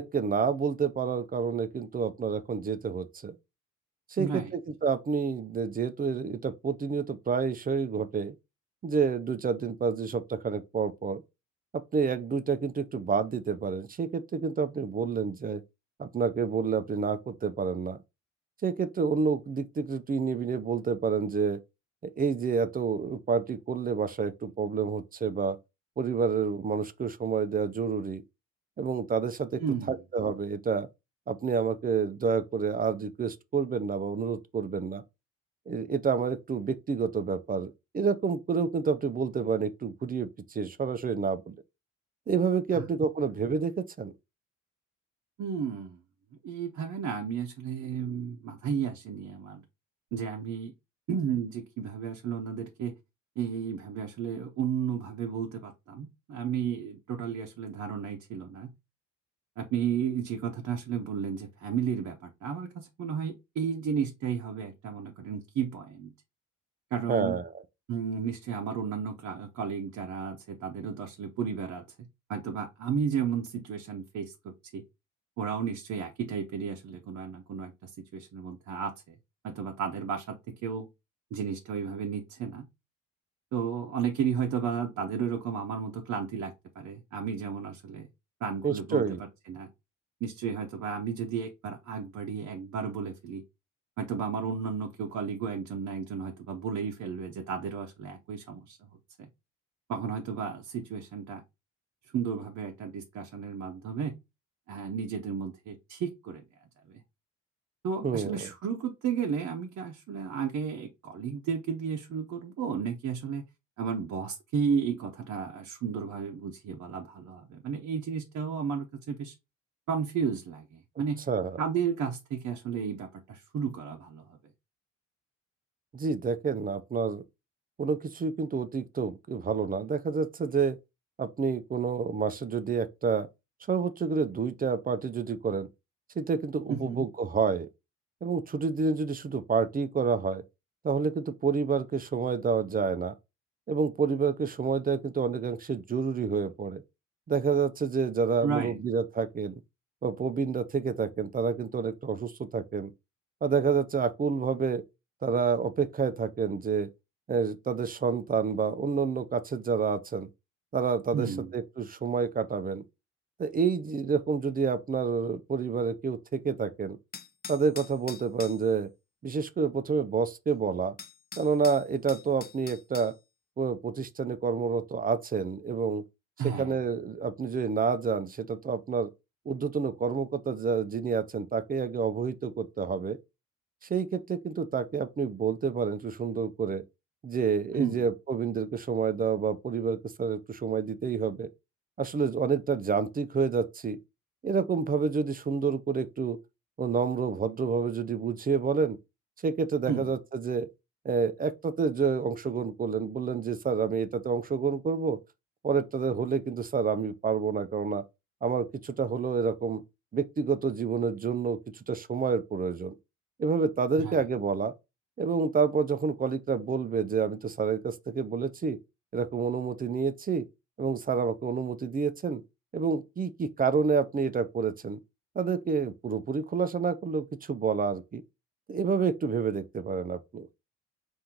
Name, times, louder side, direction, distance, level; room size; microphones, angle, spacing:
voice 1, 0.0-3.4 4.1-8.3 8.8-11.2 11.9-15.6 16.0-18.0 18.6-21.6 22.0-25.6 26.0-28.2 28.8-29.6 29.9-30.9 31.3-35.0 35.7-41.6 42.3-44.1 67.1-67.4 88.6-89.2 108.0-108.3 121.3-121.6 125.9-127.2 127.8-130.8 131.2-133.3 133.7-135.7 136.2-137.7 138.2-140.4 140.8-143.1 143.7-146.8 147.3-149.5 150.0-152.9 153.4-154.8 155.2-156.9 157.3-160.3 160.7-162.8 163.4-167.0 167.5-168.9 169.2-170.9 171.4-173.1 173.6-176.0 176.4-179.1 179.5-183.2 183.9-186.8 187.2-191.5 192.0-194.0 194.4-196.4 196.8-199.0 199.4-200.7 201.0-205.2 205.6-208.0 208.4-209.8 210.1-213.0 213.4-214.7 215.2-218.8 219.1-220.4 220.8-222.4 222.7-225.0 225.4-228.2 228.7-230.5, right 5 dB, 30° right, 0.5 m, -29 dB
voice 2, 4.2-4.5 29.6-30.0 42.7-42.9 45.4-46.0 46.4-49.6 50.1-50.7 51.1-52.9 53.4-58.7 59.6-66.1 66.9-67.4 67.9-74.8 75.4-79.1 79.4-80.9 81.3-82.7 83.5-88.1 88.4-89.1 89.5-89.7 90.2-93.4 94.0-98.8 99.2-99.3 99.9-101.4 102.1-104.2 104.7-106.4 106.9-107.0 107.8-113.4 113.8-119.3 119.9-121.2 121.6-124.4 136.7-137.1 148.4-148.8 161.1-161.5 176.4-176.8 187.7-188.0 199.9-200.1 214.0-214.2, right 7 dB, 65° right, 0.7 m, -33 dB
sound 1, 167.1-168.6 170.5-170.6 171.0-173.1, left 6 dB, 30° left, 0.6 m, -43 dB
4.3 x 2.7 x 3.7 m
cardioid pair, 90°, 30 cm